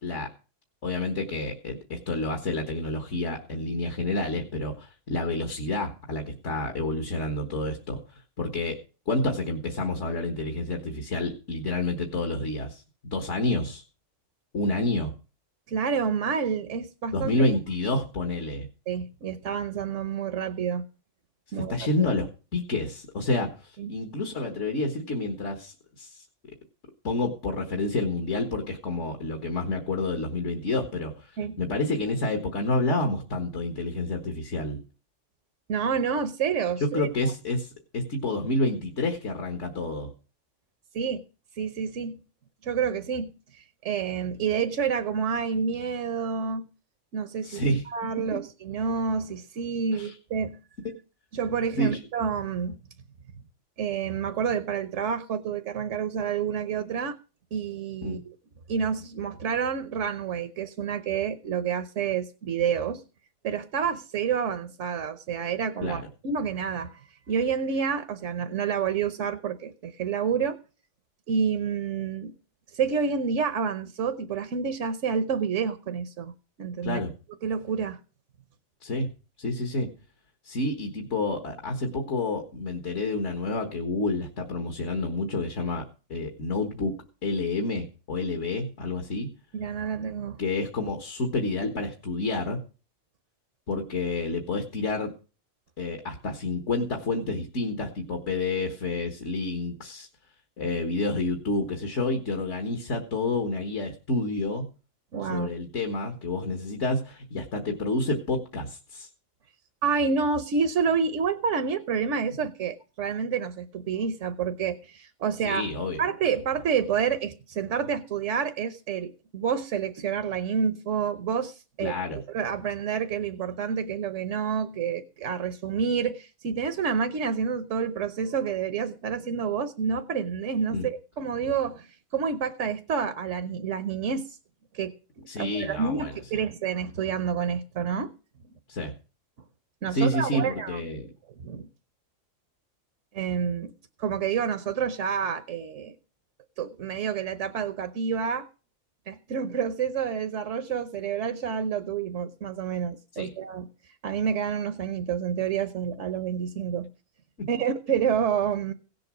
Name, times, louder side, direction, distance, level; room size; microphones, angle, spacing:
voice 1, 0.8-8.0 8.4-8.8 9.1-12.8 13.1-13.8 14.5-15.1 17.1-18.7 21.7-26.3 27.0-34.8 36.8-40.1 47.4-47.8 48.3-48.4 49.9-50.2 51.8-52.0 58.0-58.2 65.8-66.0 76.8-77.1 78.8-79.1 79.4-79.9 80.4-89.3 90.4-92.6 93.7-95.1 95.8-100.1 100.6-104.6 105.3-109.1 115.4-116.0 121.8-122.2 130.7-130.9 135.3-136.1 138.7-138.9 139.9-141.1 153.1-153.3 157.4-157.5, left 2 dB, 70° left, 1.9 m, -29 dB
voice 2, 15.7-17.3 18.9-20.8 21.5-21.7 23.8-23.9 31.4-31.6 35.7-37.1 40.9-41.2 41.5-42.2 42.6-46.7 47.1-47.6 47.9-50.6 51.3-52.8 53.8-57.2 57.5-58.4 58.7-63.0 63.4-70.6 71.3-72.3 72.7-76.3 76.6-77.0 77.4-78.0 89.5-90.4 105.1-105.5 109.8-115.7 116.0-134.4 134.7-138.1 139.8-140.8 141.4-141.7 143.1-143.7 144.0-145.9 146.6-148.5 149.1-156.9 157.5-158.7, right 6 dB, 75° right, 1.3 m, -29 dB
17.0 x 7.7 x 6.2 m
omnidirectional pair, 1.3 m